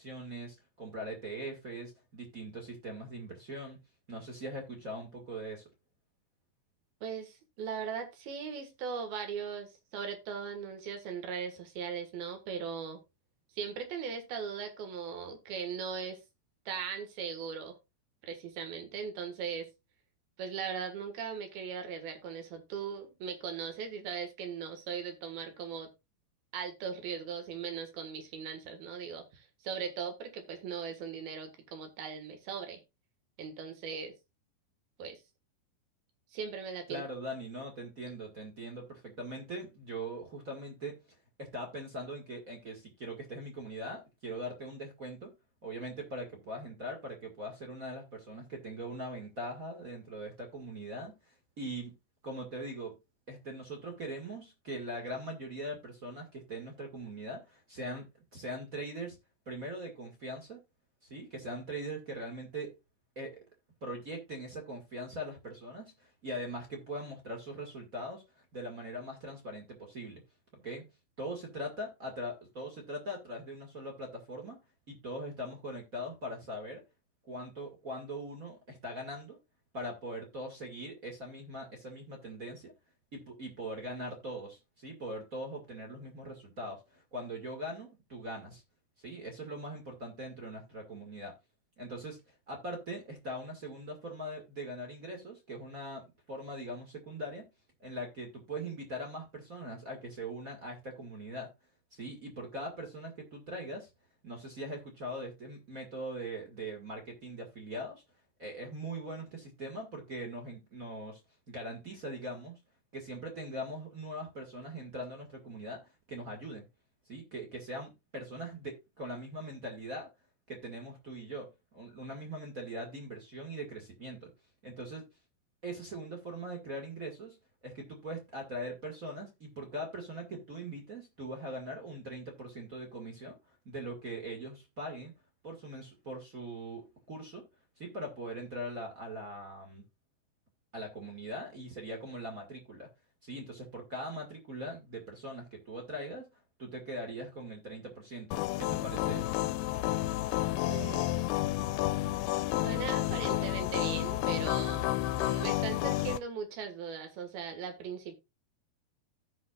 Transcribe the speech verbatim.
acciones, comprar E T Fs, distintos sistemas de inversión. No sé si has escuchado un poco de eso. Pues la verdad sí he visto varios, sobre todo anuncios en redes sociales, ¿no? Pero siempre he tenido esta duda como que no es tan seguro, precisamente. Entonces, pues la verdad nunca me he querido arriesgar con eso. Tú me conoces y sabes que no soy de tomar como altos riesgos y menos con mis finanzas, ¿no? Digo, sobre todo porque pues no es un dinero que como tal me sobre. Entonces, pues siempre me la pienso. Claro, Dani, no, te entiendo, te entiendo perfectamente. Yo justamente estaba pensando en que, en que si quiero que estés en mi comunidad, quiero darte un descuento, obviamente para que puedas entrar, para que puedas ser una de las personas que tenga una ventaja dentro de esta comunidad. Y como te digo, este, nosotros queremos que la gran mayoría de personas que estén en nuestra comunidad sean, sean traders, primero de confianza, ¿sí? Que sean traders que realmente eh, proyecten esa confianza a las personas y además que puedan mostrar sus resultados de la manera más transparente posible, ¿ok? Todo se trata a tra- todo se trata a través de una sola plataforma y todos estamos conectados para saber cuánto, cuándo uno está ganando para poder todos seguir esa misma, esa misma tendencia y, pu- y poder ganar todos, ¿sí? Poder todos obtener los mismos resultados. Cuando yo gano, tú ganas, ¿sí? Eso es lo más importante dentro de nuestra comunidad. Entonces, aparte, está una segunda forma de, de ganar ingresos, que es una forma, digamos, secundaria, en la que tú puedes invitar a más personas a que se unan a esta comunidad, ¿sí? Y por cada persona que tú traigas, no sé si has escuchado de este método de, de marketing de afiliados, eh, es muy bueno este sistema porque nos, en- nos garantiza, digamos, que siempre tengamos nuevas personas entrando a nuestra comunidad que nos ayuden, ¿sí? Que, que sean personas de, con la misma mentalidad que tenemos tú y yo, un- una misma mentalidad de inversión y de crecimiento. Entonces, esa segunda forma de crear ingresos es que tú puedes atraer personas y por cada persona que tú invites, tú vas a ganar un treinta por ciento de comisión de lo que ellos paguen por su, mensu- por su curso, ¿sí? Para poder entrar a la, a la, a la comunidad y sería como la matrícula, ¿sí? Entonces, por cada matrícula de personas que tú atraigas, tú te quedarías con el treinta por ciento. ¿Qué te parece? Suena aparentemente bien, pero me están surgiendo muchas dudas. O sea, la principal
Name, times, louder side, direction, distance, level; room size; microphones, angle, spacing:
voice 1, 0.0-3.8 4.1-5.7 36.9-41.0 41.4-45.3 45.6-51.1 51.6-51.9 52.2-52.9 53.3-59.2 59.4-60.6 61.1-62.7 63.1-63.4 63.8-70.2 70.5-70.9 71.2-74.6 74.9-76.8 77.2-79.4 79.7-82.7 83.1-88.6 89.0-91.3 91.8-92.2 92.5-97.4 97.8-101.5 101.9-103.9 104.2-108.0 108.4-111.2 111.5-112.6 112.9-115.8 116.1-116.6 117.0-120.1 120.5-124.3 124.6-125.0 125.6-127.4 127.6-133.3 133.6-135.1 135.4-137.5 137.8-139.8 140.7-142.9 143.2-146.3 146.6-149.4, right 1 dB, 35° right, 1.3 m, -41 dB
voice 2, 7.0-13.0 13.6-16.2 16.7-17.8 18.3-19.7 20.4-25.9 26.5-32.8 33.4-34.1 35.0-35.2 36.3-37.0 150.7-151.2 152.6-154.9 155.2-158.2, right 6 dB, 70° right, 3.4 m, -39 dB
sound 1, 148.3-156.2, left 15 dB, 80° left, 2.5 m, -31 dB
16.0 x 5.9 x 2.4 m
omnidirectional pair, 4.7 m